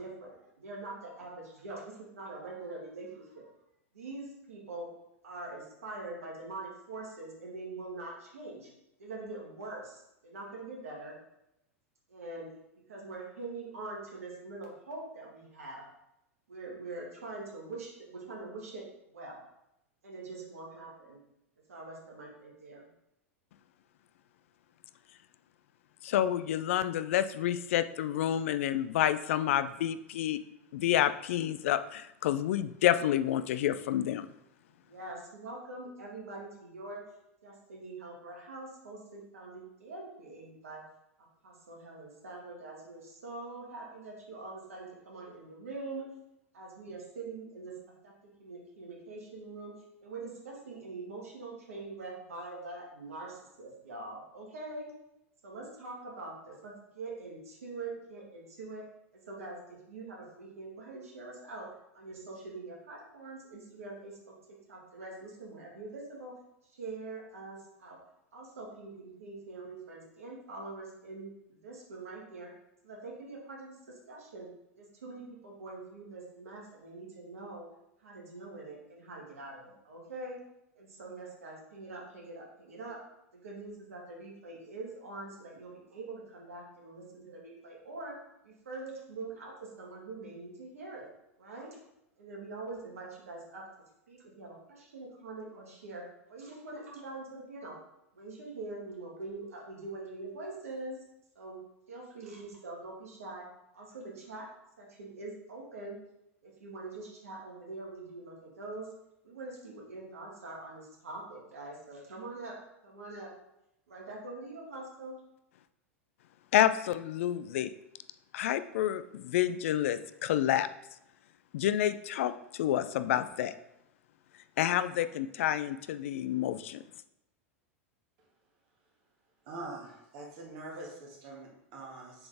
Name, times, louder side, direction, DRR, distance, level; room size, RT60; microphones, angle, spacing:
voice 1, 0.0-3.5 3.9-4.9 5.2-8.7 9.0-11.1 12.1-12.5 12.9-15.8 16.5-19.4 20.0-21.2 21.7-22.9 34.9-37.0 37.4-40.8 41.4-46.1 46.5-47.7 48.0-48.1 48.4-49.7 50.0-54.9 55.4-58.8 59.3-61.7 61.9-64.3 64.7-66.3 66.7-68.0 68.3-72.5 72.8-73.8 74.1-74.5 74.8-77.7 78.0-80.4 80.8-83.0 83.3-88.1 88.4-91.1 91.4-91.8 92.2-93.6 94.1-96.0 96.3-97.7 98.1-101.0 101.4-101.6 101.9-103.5 103.7-104.5 104.8-106.0 106.4-108.9 109.2-112.6 112.8-113.3 113.9-115.2, right 3 dB, 80° right, -2 dB, 1.8 m, -44 dB
voice 2, 26.0-30.4 30.7-34.3 116.5-117.7 118.3-120.7 121.5-122.3 122.6-123.5 124.6-126.8, left 11 dB, 65° left, 13 dB, 0.4 m, -29 dB
voice 3, 129.5-132.3, right 2 dB, 55° right, -2 dB, 2.0 m, -44 dB
6.9 x 4.0 x 3.4 m, 0.85 s
hypercardioid pair, 90°, 8 cm